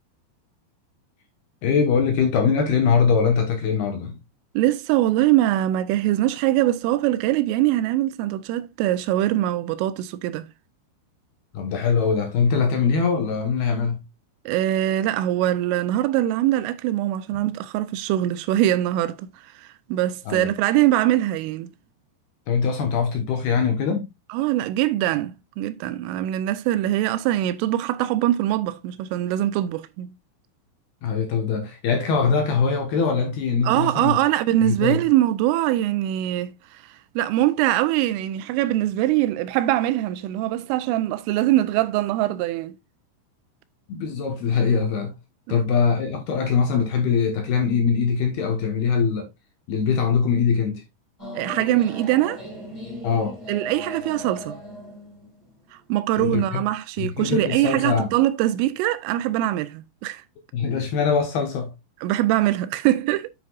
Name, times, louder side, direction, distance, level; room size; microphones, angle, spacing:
voice 1, 1.6-4.2 11.5-14.0 20.3-20.5 22.5-24.1 31.0-34.2 34.6-35.0 43.9-45.1 45.5-49.3 49.7-50.8 53.0-53.4 56.2-56.6 57.0-58.1 60.5-61.7, left 5 dB, 65° left, 2.8 m, -22 dB
voice 2, 4.5-10.5 14.5-21.7 24.3-30.1 33.6-42.8 45.5-45.6 51.3-52.4 53.5-54.6 55.7-60.2 62.0-63.3, right 14 dB, 85° right, 3.1 m, -23 dB
Thai Buddhist Monk Chant, 51.2-56.3, equal, 10° left, 3.5 m, -37 dB
9.2 x 7.8 x 2.4 m
omnidirectional pair, 5.8 m